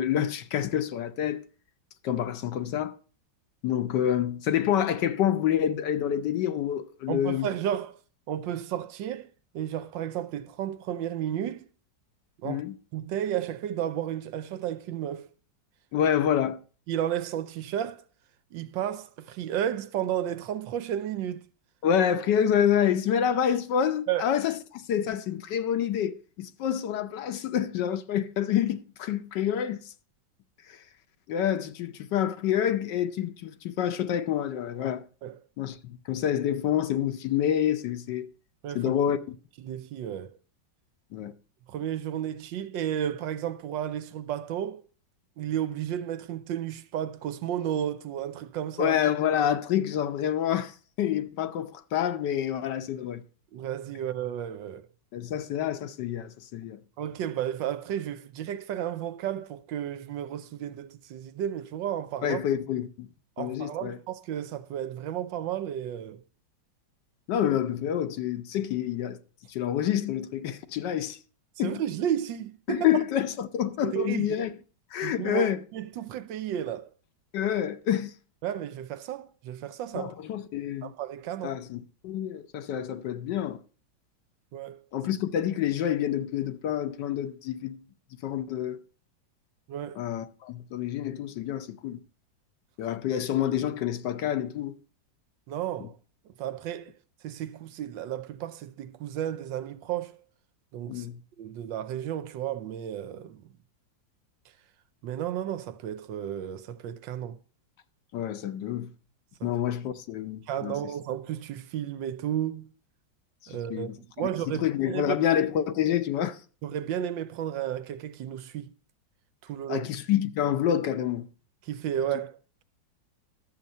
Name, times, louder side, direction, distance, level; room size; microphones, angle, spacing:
voice 1, 0.0-1.4 2.0-3.0 3.6-7.5 12.4-12.7 15.9-16.6 21.8-29.9 30.7-30.8 31.3-35.0 35.6-38.3 38.7-39.4 41.1-41.3 48.8-53.2 55.1-56.8 62.2-63.1 63.4-64.0 67.3-69.2 69.5-71.2 71.6-71.8 72.7-74.5 74.9-75.6 77.3-78.1 79.9-80.9 81.4-83.6 84.9-87.8 88.2-88.8 90.0-92.0 92.8-94.7 95.8-95.9 100.9-101.2 108.1-108.9 109.4-110.8 113.4-114.0 114.5-116.4 119.7-121.3, left 10 dB, 70° left, 1.4 m, -28 dB
voice 2, 7.1-8.0 8.3-9.3 9.5-11.6 12.4-12.6 12.9-15.3 16.9-18.0 18.5-21.4 24.1-24.3 35.2-35.4 38.6-38.9 39.6-40.4 41.7-44.8 45.4-49.0 53.5-54.9 57.0-62.4 63.4-66.2 71.6-73.0 73.8-74.4 75.0-76.9 78.4-80.1 80.8-81.6 84.5-84.8 89.7-90.0 95.5-95.9 96.2-96.9 97.2-100.2 100.7-101.1 101.4-103.5 105.0-107.4 109.4-109.5 110.5-112.7 113.5-115.2 116.6-118.7 119.4-119.9 121.6-122.6, right 10 dB, 80° right, 1.4 m, -33 dB
12.0 x 7.3 x 5.4 m
omnidirectional pair, 2.0 m